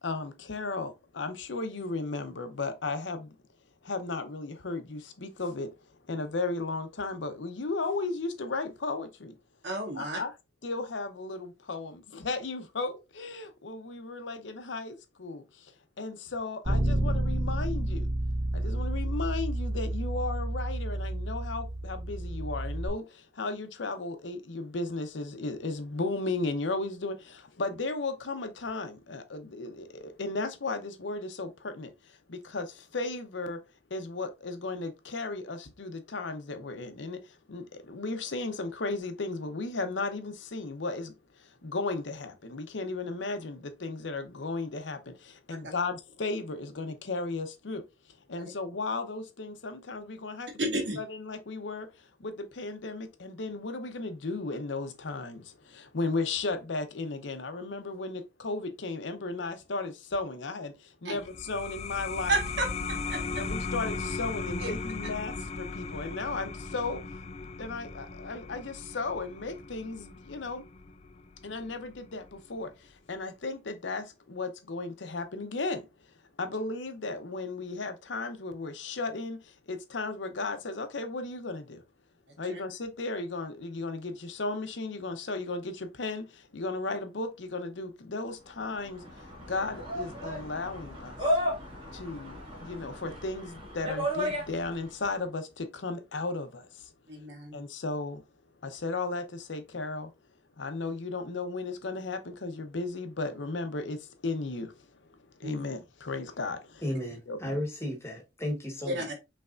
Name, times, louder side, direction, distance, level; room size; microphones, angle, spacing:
voice 1, 0.0-3.4 3.8-5.7 6.1-9.4 9.9-10.3 10.6-15.7 16.0-18.1 18.5-33.6 33.9-47.8 48.3-62.4 63.3-67.0 67.6-70.6 71.4-75.9 76.4-81.8 82.4-91.4 91.9-96.9 97.5-98.2 98.6-100.1 100.6-105.1 105.4-106.8 107.3-107.6, left 3 dB, 75° left, 0.7 m, -35 dB
voice 2, 9.6-10.2 48.3-48.5 50.6-51.0 61.0-61.2 62.3-62.4 62.9-63.4 64.6-64.7 82.5-82.6 97.1-97.6 105.4-105.6 108.8-109.0, right 1 dB, 70° right, 1.4 m, -32 dB
Bass guitar, 16.7-22.9, right 1 dB, 55° right, 2.2 m, -30 dB
sound 1, 61.2-72.3, left 4 dB, 35° left, 0.4 m, -38 dB
sound 2, 88.6-94.9, equal, 30° right, 1.8 m, -34 dB
voice 3, 106.8-109.2, left 1 dB, 15° left, 1.2 m, -34 dB
5.5 x 3.4 x 2.5 m
head